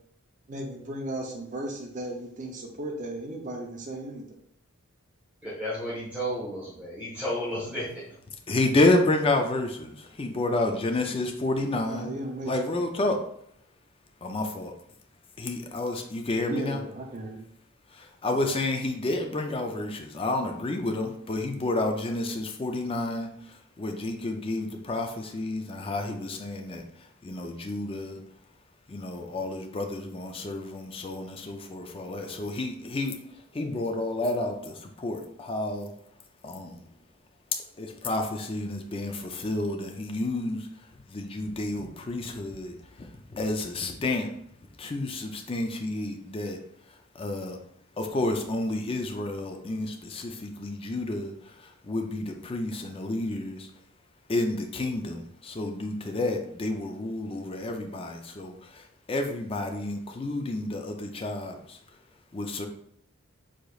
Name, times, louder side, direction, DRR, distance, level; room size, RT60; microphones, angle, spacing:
voice 1, 0.5-4.2 11.9-12.5 16.5-17.4, right 1 dB, 35° right, 1 dB, 0.6 m, -35 dB
voice 2, 5.4-8.1 8.4-8.5, equal, 5° right, -8 dB, 1.2 m, -33 dB
voice 3, 8.5-12.1 12.4-13.2 14.2-14.7 15.4-16.8 17.9-28.2 28.9-33.2 33.5-35.9 36.4-36.8 37.5-40.7 41.1-44.3 44.8-46.6 46.9-47.6 48.0-53.7 54.3-61.8 62.3-62.7, left 2 dB, 25° left, 4 dB, 0.4 m, -30 dB
4.9 x 3.9 x 2.3 m, 0.68 s
head